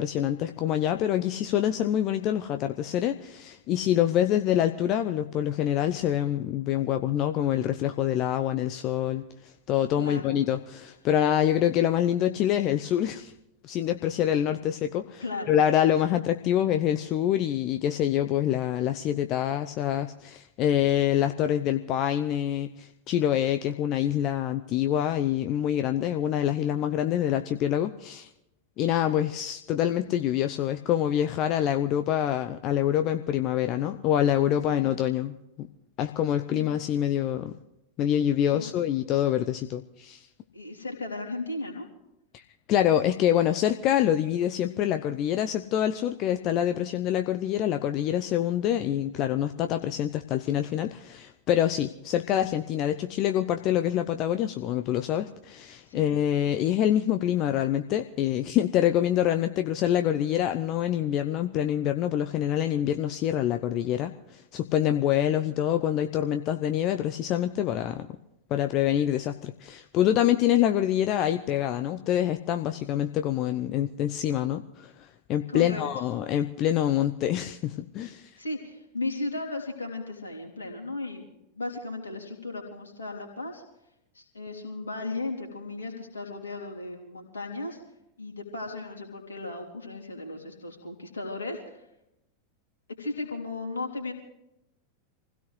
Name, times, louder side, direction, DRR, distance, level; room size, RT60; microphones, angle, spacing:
voice 1, 0.0-13.3 13.6-28.3 28.8-35.7 36.0-37.5 38.0-40.3 42.3-42.4 42.7-68.1 68.5-78.3, left 11 dB, 40° left, 8 dB, 0.6 m, -26 dB
voice 2, 10.0-10.3 15.2-15.5 36.5-36.6 38.5-38.7 40.5-41.9 55.9-56.1 75.5-75.8 78.4-81.3 81.5-83.6 84.1-87.8 88.2-91.8 93.0-94.1, left 2 dB, 75° left, 0 dB, 3.2 m, -35 dB
26.0 x 16.5 x 3.2 m, 0.86 s
figure-of-eight pair, 90°, 0 cm